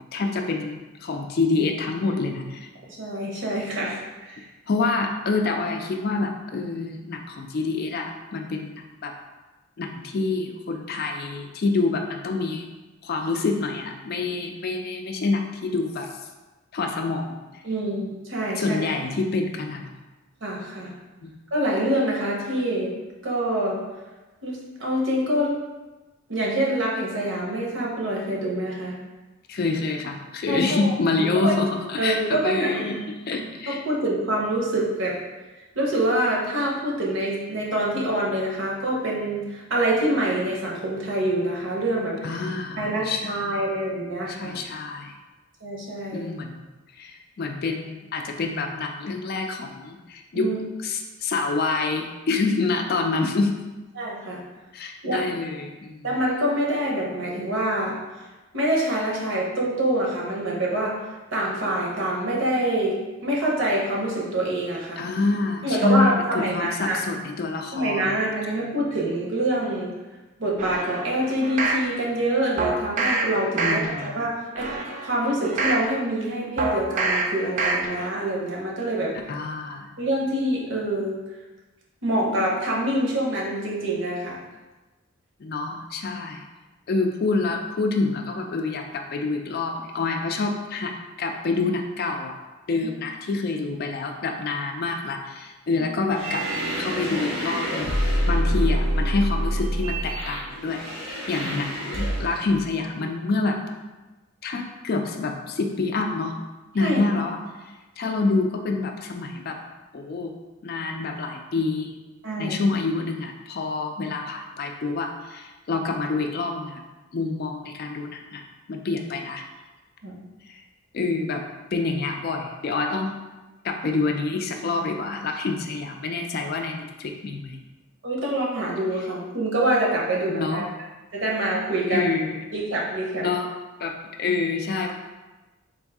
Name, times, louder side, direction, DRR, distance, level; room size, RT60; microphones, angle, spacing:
voice 1, 0.0-2.7 4.7-9.1 9.8-12.7 13.0-16.1 16.7-17.4 18.6-19.9 21.2-21.3 29.5-33.8 42.2-43.5 44.3-45.2 46.1-46.7 47.0-50.5 50.8-53.6 54.7-56.1 65.0-68.1 73.6-74.1 79.3-79.9 85.4-86.4 86.9-92.3 92.7-96.5 96.7-103.6 104.4-106.3 106.7-107.4 108.0-109.6 109.9-110.3 110.6-111.9 112.4-116.8 117.1-118.4 118.7-119.5 120.5-120.6 120.9-121.4 121.7-123.2 123.6-127.6 130.3-130.6 131.9-132.4 133.2-133.5 133.8-134.9, left 3 dB, 45° left, 4 dB, 0.3 m, -27 dB
voice 2, 3.0-4.4 17.6-18.8 20.4-20.9 21.5-22.9 23.2-23.8 24.4-25.5 26.3-29.0 30.5-30.9 31.4-31.5 32.0-33.5 33.8-35.1 35.8-42.4 42.8-44.6 45.6-46.3 50.3-50.6 53.9-54.4 55.0-55.2 56.0-58.3 58.5-61.0 61.3-62.9 63.2-65.0 65.6-67.0 67.7-69.9 70.4-74.7 75.0-79.1 80.0-81.2 82.0-84.4 92.8-92.9 95.8-95.9 101.4-101.5 106.8-107.0 112.2-112.6 120.0-120.1 128.0-130.6 131.1-132.1 132.5-133.2, right 1 dB, 60° right, -3 dB, 0.8 m, -26 dB
sound 1, 70.6-71.8 72.6-73.2 73.6-74.1 74.5-75.8 76.6-77.2 77.6-78.1 78.5-78.6, right 3 dB, 35° right, 0.3 m, -26 dB
sound 2, 96.1-102.5, equal, 80° right, 1.2 m, -26 dB
3.9 x 2.6 x 3.4 m, 1.2 s
head